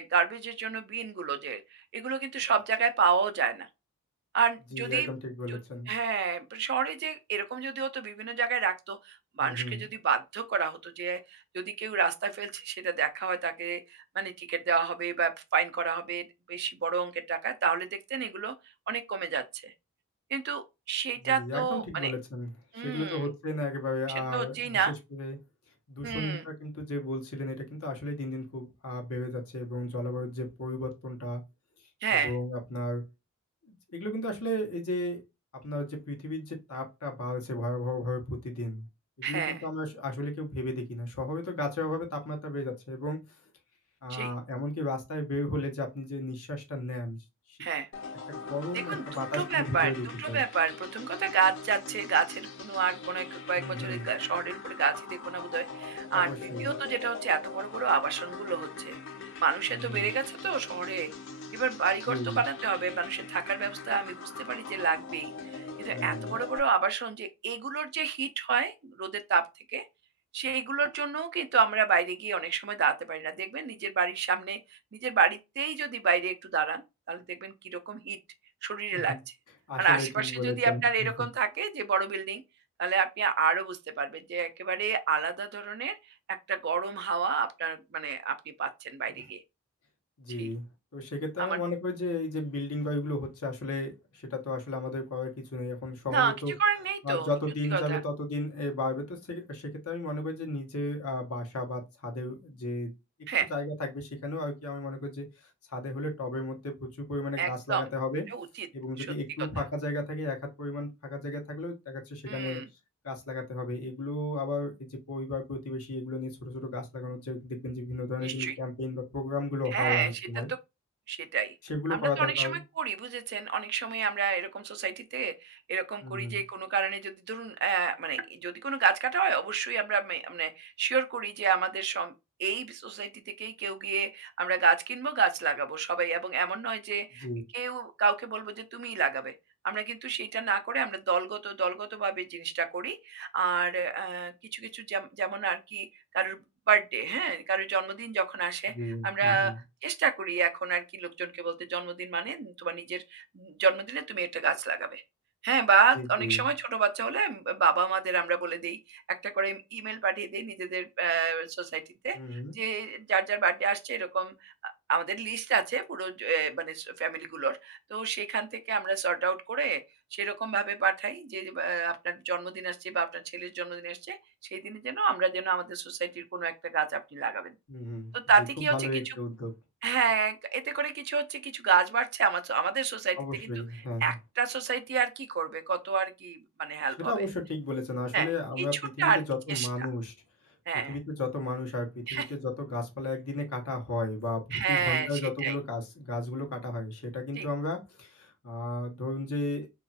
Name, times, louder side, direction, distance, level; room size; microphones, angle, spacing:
voice 1, 0.0-1.6 1.9-3.7 4.3-5.1 5.5-5.6 5.9-9.0 9.4-11.2 11.5-13.8 14.2-18.5 18.9-19.7 20.3-22.1 22.7-23.3 24.3-24.9 26.0-26.4 32.0-32.4 39.2-39.6 44.1-44.3 47.6-47.9 48.9-49.9 50.2-56.3 56.6-59.0 59.4-61.1 61.5-69.4 69.7-69.8 70.3-74.6 74.9-78.2 78.6-79.1 79.8-82.4 82.8-86.0 86.5-89.4 90.4-90.5 91.4-91.6 96.1-96.3 96.6-97.3 97.7-98.0 103.3-103.5 107.4-107.9 108.3-108.7 109.0-109.1 112.3-112.7 118.2-118.5 119.7-120.1 121.1-121.5 121.9-132.1 132.4-133.1 133.4-137.3 137.5-139.3 139.6-145.9 146.1-146.4 146.7-149.5 149.8-155.0 155.4-169.8 170.1-174.2 174.5-177.5 178.1-179.1 179.8-183.2 184.0-187.2 188.1-188.3 188.6-189.2 189.5-189.7 190.7-191.0 192.1-192.2 194.5-195.1 195.4-195.6 197.4-197.5, right 6 dB, 45° right, 0.4 m, -29 dB
voice 2, 4.7-5.9 9.4-9.9 21.2-22.5 22.8-25.4 25.9-31.4 32.2-33.0 33.6-35.2 35.6-38.9 39.2-43.2 44.0-47.2 47.5-47.6 48.3-50.4 53.6-54.1 56.1-56.7 59.7-60.1 62.1-62.4 65.9-66.4 78.9-79.2 79.7-81.1 89.2-89.3 90.2-90.7 90.9-96.5 97.0-102.9 103.5-105.3 105.7-108.2 108.7-112.6 113.0-120.5 121.7-122.6 126.0-126.4 137.2-137.4 148.7-149.6 155.9-156.5 162.1-162.5 177.7-178.1 178.7-179.5 183.2-184.1 187.0-190.1 190.9-199.8, left 2 dB, 85° left, 0.9 m, -34 dB
sound 1, 47.9-66.6, left 5 dB, 55° left, 0.4 m, -41 dB
3.0 x 2.4 x 2.6 m
head